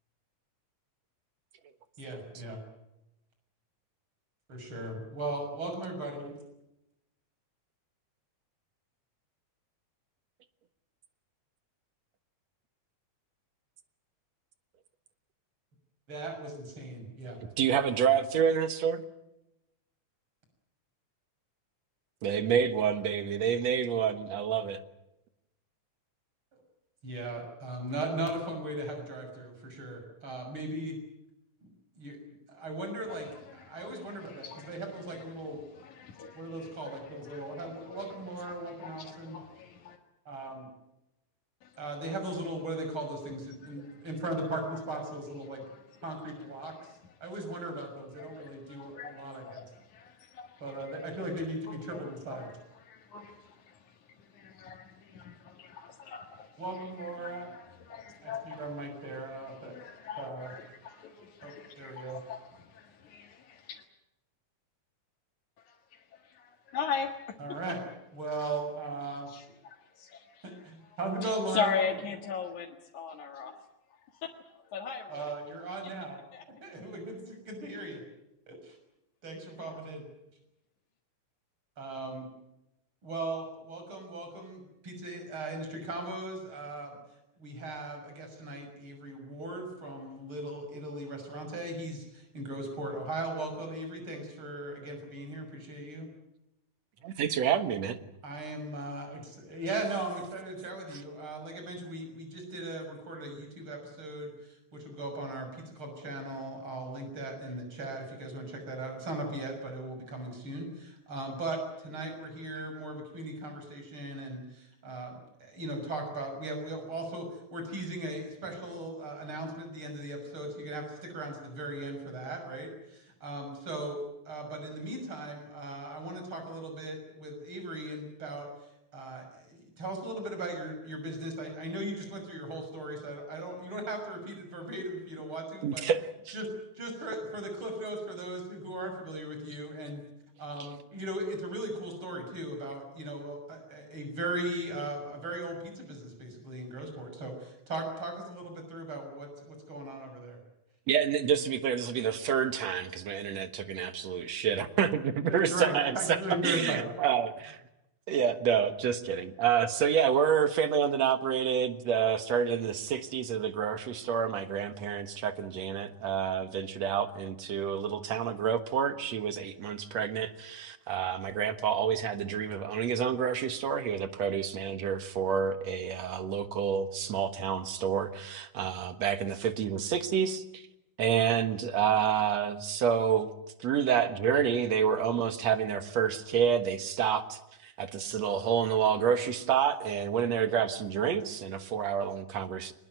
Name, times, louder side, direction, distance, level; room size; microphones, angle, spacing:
voice 1, 2.0-2.6 4.5-6.3 16.1-17.4 26.5-26.6 27.0-31.0 31.6-32.2 32.5-33.3 33.5-35.6 36.3-39.4 40.3-40.7 41.8-45.6 46.0-46.9 47.2-49.6 50.6-52.5 56.6-57.5 58.2-59.8 60.2-60.5 61.4-62.2 67.4-67.9 68.1-69.3 70.4-71.9 75.1-76.2 76.6-78.0 78.5-78.8 79.2-80.1 81.8-82.3 83.0-87.0 87.4-96.1 98.2-124.0 124.3-135.8 136.3-136.5 136.7-140.0 140.4-150.4 155.3-156.9, right 2 dB, 40° right, 7.2 m, -38 dB
voice 2, 17.6-19.0 22.2-24.8 97.0-98.0 135.6-136.4 140.6-140.7 150.9-156.2 156.4-157.6 158.1-180.7 181.0-183.3 183.6-192.7, right 8 dB, 65° right, 2.5 m, -28 dB
voice 3, 33.5-35.3 35.7-38.1 38.4-40.0 41.6-41.8 43.6-44.0 44.7-44.8 45.6-45.8 46.7-46.9 48.2-51.1 51.7-52.0 52.3-58.7 59.5-63.8 65.6-67.6 69.3-70.6 71.2-73.5 74.2-75.2 76.3-76.4 79.6-79.8, left 6 dB, 75° left, 3.2 m, -40 dB
23.0 x 20.5 x 9.4 m
omnidirectional pair, 3.5 m